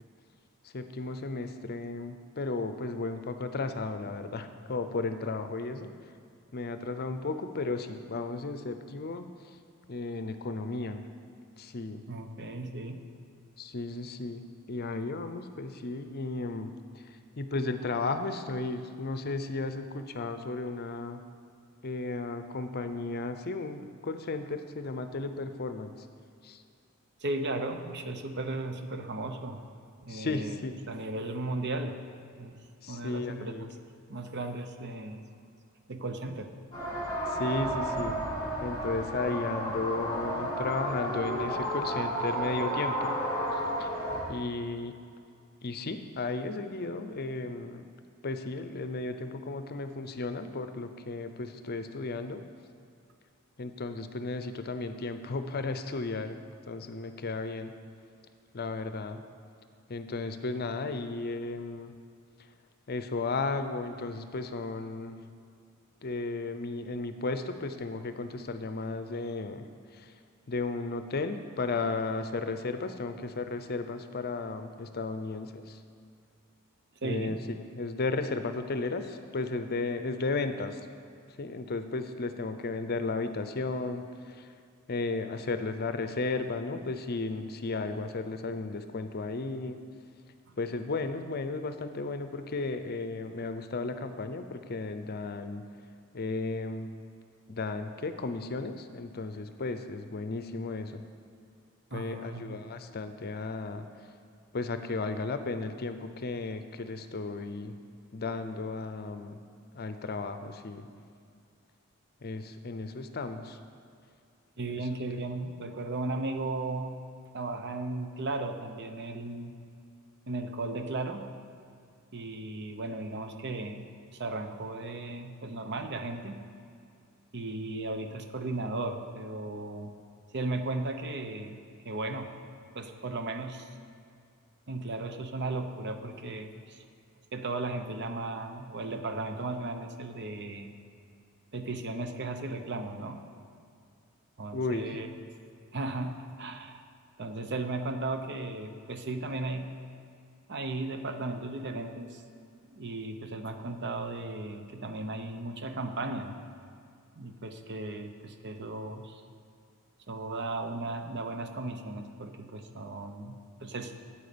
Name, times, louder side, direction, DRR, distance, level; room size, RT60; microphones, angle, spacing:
voice 1, 0.6-5.9 6.5-9.6 9.9-11.0 11.6-12.0 13.6-16.7 17.0-21.2 21.8-26.1 26.4-26.6 30.1-30.7 32.8-33.7 37.3-38.2 38.6-43.2 43.5-43.9 44.3-44.9 45.6-47.8 48.2-52.4 53.6-56.4 56.7-57.7 58.5-59.2 59.9-61.9 62.9-65.2 66.0-69.7 69.9-70.1 70.5-75.8 77.0-80.8 81.4-84.5 84.9-89.8 90.6-95.6 96.1-96.9 97.5-101.0 101.9-103.9 104.5-107.8 108.1-109.4 109.7-110.9 112.2-113.6 144.5-145.0, left 3 dB, 50° left, 9 dB, 0.6 m, -34 dB
voice 2, 12.1-13.0 27.2-29.6 30.0-30.6 30.9-32.0 32.4-32.5 32.9-33.7 34.1-35.2 35.9-36.5 77.0-77.4 101.9-102.6 114.6-117.0 117.3-119.5 120.3-121.3 122.1-123.9 124.1-126.4 127.3-129.9 130.3-131.6 131.8-132.3 132.7-133.7 134.7-136.8 137.3-140.7 141.5-143.2 144.4-145.1 145.7-146.8 147.2-149.7 150.5-152.2 152.7-156.4 157.2-159.2 160.1-164.0, right 2 dB, 55° right, 7 dB, 0.9 m, -36 dB
sound 1, 36.7-44.2, equal, 20° left, 2.6 m, -32 dB
9.4 x 8.7 x 6.8 m, 2.3 s
head